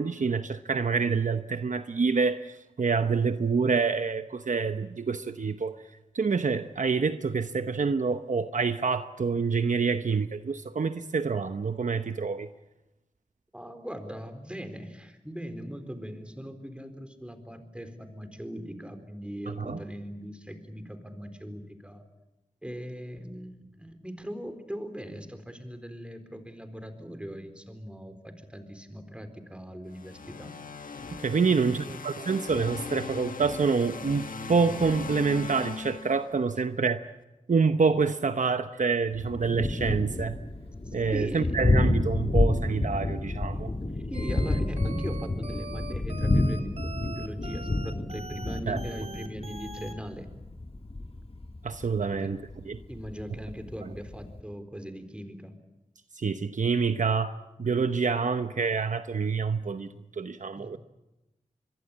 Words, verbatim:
medicina e cercare magari delle alternative eh, a delle cure e cose di questo tipo. Tu invece hai detto che stai facendo o hai fatto ingegneria chimica, giusto? Come ti stai trovando? Come ti trovi? Ah, guarda, bene, bene, molto bene. Sono più che altro sulla parte farmaceutica, quindi appunto Ah. nell'industria chimica farmaceutica. E, mm, mi trovo, mi trovo bene, sto facendo delle prove in laboratorio, insomma, faccio tantissima pratica all'università. Ok, quindi in un certo qual senso le nostre facoltà sono un po' complementari, cioè trattano sempre un po' questa parte, diciamo, delle scienze, eh, sempre in Sì, ambito un po' sanitario, diciamo. sì, alla fine anch'io ho fatto delle materie, tra virgolette, un po' di biologia, soprattutto ai primi anni, eh, ai primi anni di triennale. Assolutamente, sì. Immagino che anche tu abbia fatto cose di chimica. Sì, sì, chimica, biologia anche, anatomia, un po' di tutto, diciamo.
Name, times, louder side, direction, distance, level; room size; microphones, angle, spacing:
voice 1, 0.0-5.8 6.1-12.5 19.5-19.8 31.1-37.0 37.5-40.4 40.9-43.7 48.7-48.8 51.6-52.4 52.7-52.8 53.8-53.9 56.2-59.9 60.2-60.8, right 5 dB, 65° right, 1.0 m, -27 dB
voice 2, 13.5-22.0 22.6-30.6 31.5-32.2 40.9-41.7 43.8-50.3 52.1-52.4 52.9-55.5 60.5-60.8, equal, 10° right, 4.1 m, -40 dB
laser sipper, 30.0-36.6, left 4 dB, 80° left, 1.6 m, -39 dB
Thunder, 39.1-54.4, left 2 dB, 45° left, 2.5 m, -29 dB
sound 1, 44.1-49.9, right 2 dB, 50° right, 3.5 m, -40 dB
26.0 x 22.0 x 9.0 m
wide cardioid pair, 60°, 14 cm